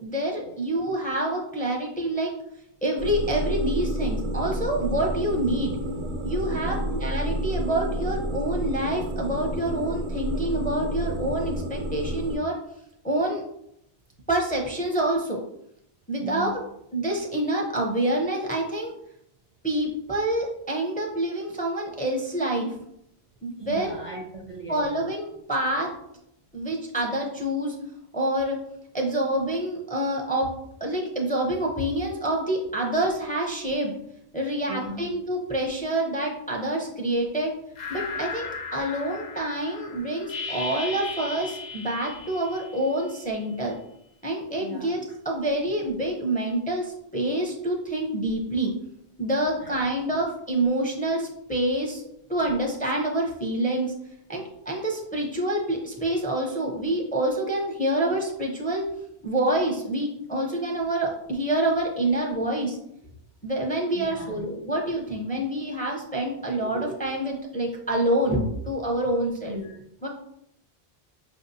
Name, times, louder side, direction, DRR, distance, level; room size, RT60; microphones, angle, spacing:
voice 1, 0.0-2.3 2.8-5.7 6.2-12.5 13.0-13.4 14.3-15.4 16.1-16.6 16.9-18.9 19.6-22.7 23.4-23.9 24.7-25.9 26.5-27.7 28.1-28.6 28.9-30.5 30.8-33.9 34.3-37.5 37.9-43.8 44.2-48.7 49.2-52.0 52.3-53.9 54.3-58.9 59.2-62.8 63.4-69.6 70.0-70.1, right 1 dB, 10° left, 0 dB, 0.5 m, -27 dB
sound 1, 3.0-12.4, right 1 dB, 80° right, 0.9 m, -30 dB
voice 2, 6.5-6.9 16.2-16.5 23.6-25.0 34.7-35.1 44.6-44.9 49.6-49.8 63.9-64.5 69.4-69.8, equal, 45° right, 0 dB, 0.4 m, -38 dB
sound 2, 37.8-43.2, left 4 dB, 85° left, 0.9 m, -36 dB
5.6 x 2.6 x 2.7 m, 0.75 s
omnidirectional pair, 1.0 m